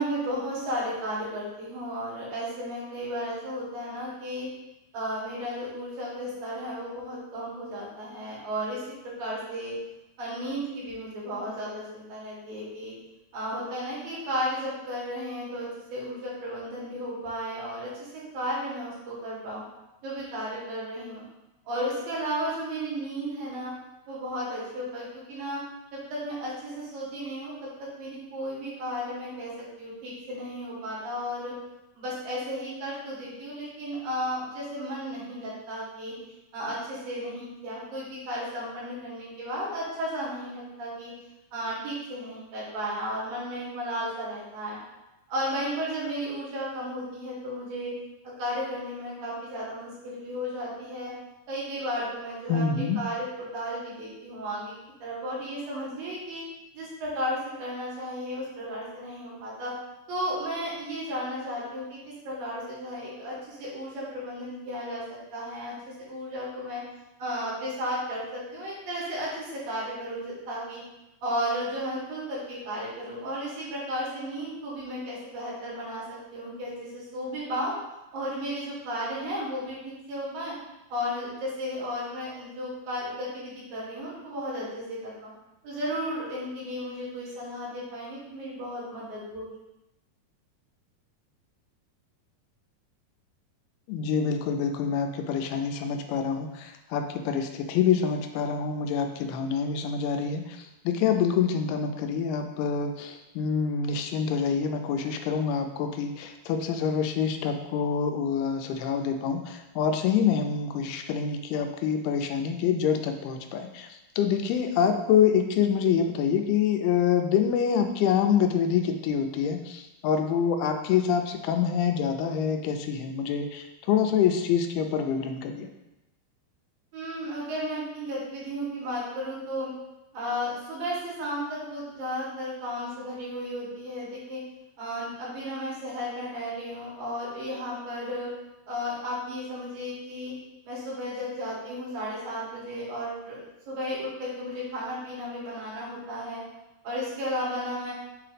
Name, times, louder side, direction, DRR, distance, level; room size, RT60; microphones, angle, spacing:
voice 1, 0.0-4.5 4.9-9.7 10.2-12.9 13.3-19.6 20.0-21.3 21.7-23.7 24.1-25.6 25.9-31.5 32.0-36.2 36.5-41.1 41.5-44.8 45.3-47.9 48.2-51.1 51.5-56.4 56.7-59.7 60.1-62.0 62.3-65.7 66.1-66.8 67.2-70.8 71.2-76.0 76.3-77.7 78.1-80.5 80.9-85.3 85.6-89.6 126.9-129.7 130.1-134.4 134.8-138.3 138.7-140.3 140.7-143.4 143.7-146.4 146.8-147.9, equal, 70° right, -6 dB, 3.4 m, -34 dB
voice 2, 52.5-53.0 93.9-125.7, left 7 dB, 85° left, 6 dB, 2.5 m, -26 dB
6.8 x 2.9 x 4.9 m, 0.95 s
omnidirectional pair, 4.4 m